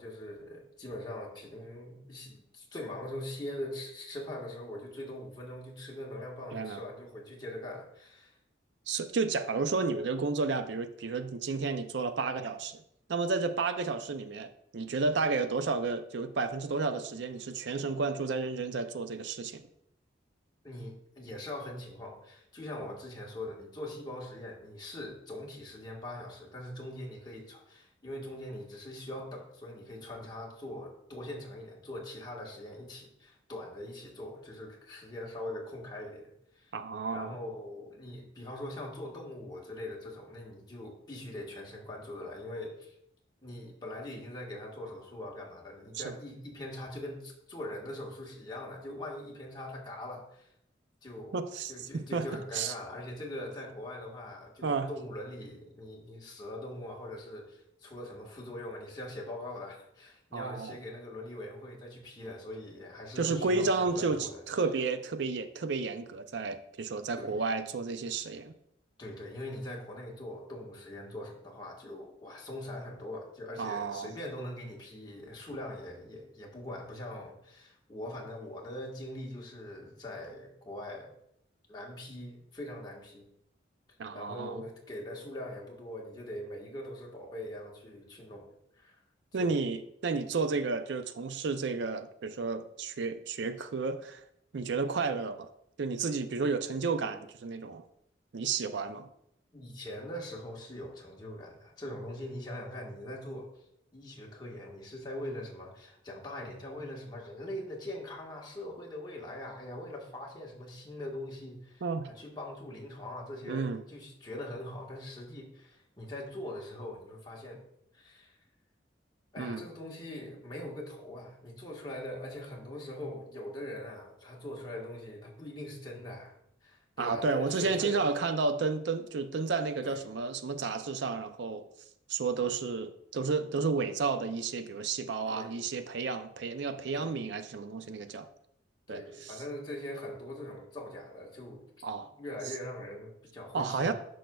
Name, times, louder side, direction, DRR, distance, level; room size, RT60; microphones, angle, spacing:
voice 1, 0.0-8.4 20.6-36.7 37.1-42.9 43.4-50.5 51.0-64.4 67.2-67.4 69.0-81.1 81.7-83.3 84.1-88.5 88.8-89.0 89.4-89.6 99.5-103.5 103.9-117.6 117.9-118.4 119.3-126.3 126.6-128.0 129.8-130.0 135.3-135.5 136.9-137.2 138.9-141.7 142.2-143.9, left 1 dB, 20° left, -2 dB, 1.3 m, -42 dB
voice 2, 8.9-12.8 13.1-19.6 36.7-37.3 45.9-46.2 51.3-52.3 52.5-52.7 54.6-54.9 60.3-60.7 63.2-68.5 73.6-74.1 84.0-84.6 89.3-94.2 94.5-95.5 95.8-97.8 98.3-99.1 111.8-112.1 113.5-113.8 119.4-119.7 127.0-131.7 132.1-138.3 138.9-139.4 141.8-142.1 143.5-143.9, right 4 dB, 70° right, 10 dB, 0.4 m, -32 dB
10.0 x 6.2 x 2.3 m, 0.76 s
head